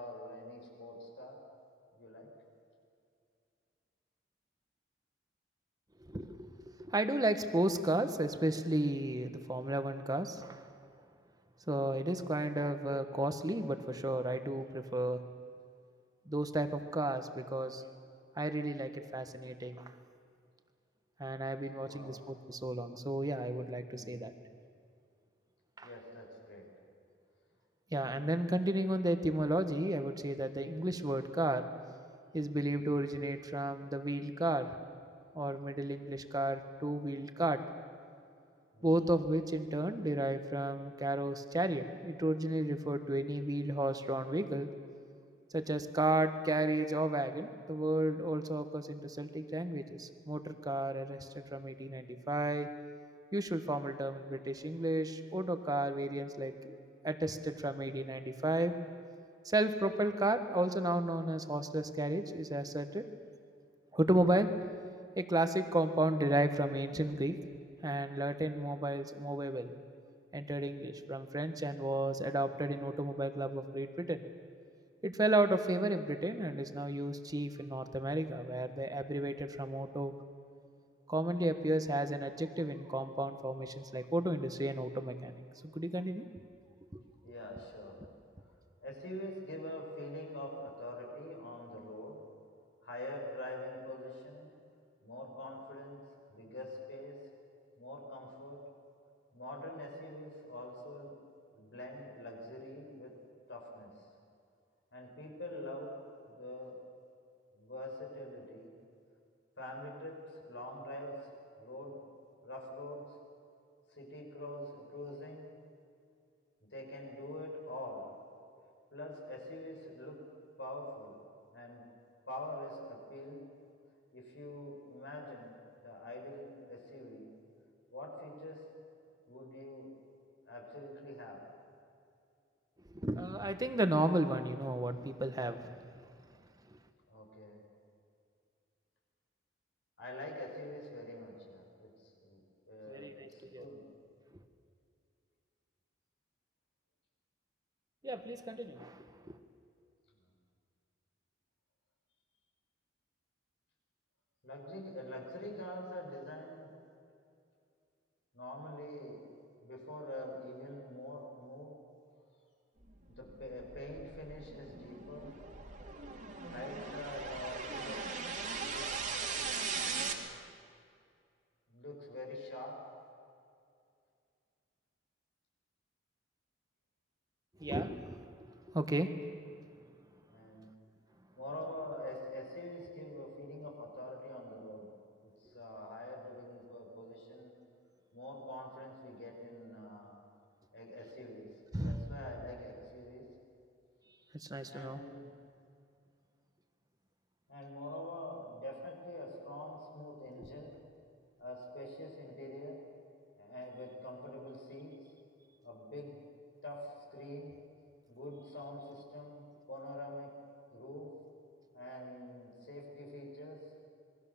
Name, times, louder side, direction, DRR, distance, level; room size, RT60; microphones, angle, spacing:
voice 1, 0.0-1.4 1.9-2.3 21.8-22.2 23.9-24.2 25.8-26.7 32.7-32.9 38.7-39.0 87.2-88.0 88.8-92.2 92.8-94.5 95.0-96.0 96.3-97.1 97.8-98.6 99.3-101.1 101.5-103.1 103.5-103.9 104.9-105.9 106.3-106.8 107.5-108.8 109.6-111.3 111.6-112.0 112.4-113.0 113.9-115.5 116.7-118.1 118.9-120.2 120.6-121.2 121.5-121.8 122.3-123.4 124.1-125.5 125.8-127.3 127.9-128.6 129.3-129.9 130.5-131.4 137.1-137.6 140.0-143.8 154.4-156.7 158.3-159.2 159.6-161.8 163.1-165.4 166.4-168.1 168.6-170.3 171.7-172.8 180.3-180.7 181.4-184.9 185.2-187.5 188.1-190.1 190.7-191.5 191.8-193.2 194.6-195.3 197.5-200.8 201.4-202.8 203.4-204.9 205.6-206.2 206.6-207.5 208.1-209.4 209.7-210.3 210.7-211.1 211.7-213.6, left 1 dB, 85° left, 1 dB, 6.0 m, -45 dB
voice 2, 6.0-10.7 11.7-15.2 16.3-17.8 18.4-19.8 21.2-24.3 25.8-25.9 27.9-31.7 32.3-34.7 35.3-37.6 38.8-44.7 45.5-52.7 53.3-56.8 57.0-58.7 59.4-63.0 63.9-64.5 65.2-67.4 67.8-69.7 70.3-74.2 75.0-80.1 81.1-85.3 85.7-86.2 86.9-87.0 132.9-135.7 142.9-143.6 148.0-149.4 177.6-178.3 178.7-179.1 191.7-192.0 194.4-195.0 200.4-200.5, right 1 dB, 20° right, 9 dB, 1.3 m, -33 dB
sound 1, 163.2-170.1, right 5 dB, 45° right, 2.5 m, -39 dB
27.0 x 22.0 x 7.2 m, 2.4 s
head